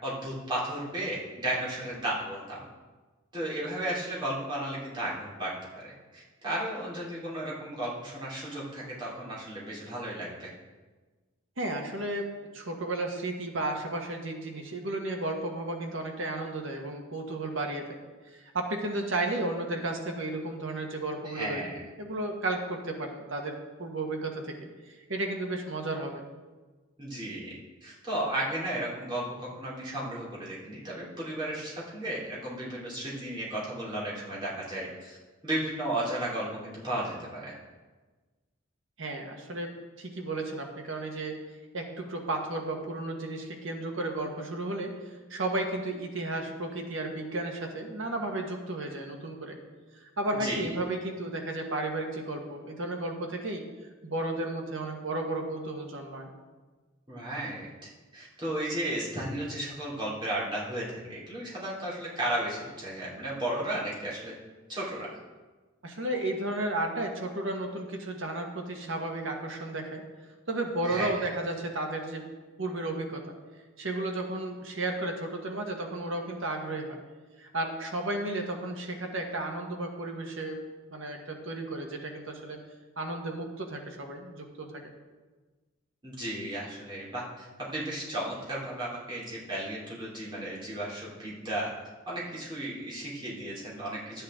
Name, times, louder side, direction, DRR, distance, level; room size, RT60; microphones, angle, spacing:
voice 1, 0.0-2.6 3.3-10.5 21.2-21.8 27.0-35.2 35.4-37.6 50.4-50.7 57.1-64.3 64.7-65.2 70.8-71.1 86.0-91.7 92.1-94.2, right 1 dB, 25° right, -7 dB, 3.1 m, -34 dB
voice 2, 11.6-12.3 12.5-18.0 18.4-21.6 22.0-24.7 25.1-26.2 39.0-39.7 40.0-41.3 41.7-44.9 45.3-49.6 49.9-53.6 54.0-56.3 65.8-70.0 70.5-72.3 72.6-73.2 73.8-77.0 77.4-80.6 80.9-82.6 83.0-84.8, right 2 dB, 70° right, 2 dB, 1.5 m, -33 dB
12.5 x 8.7 x 3.8 m, 1.3 s
head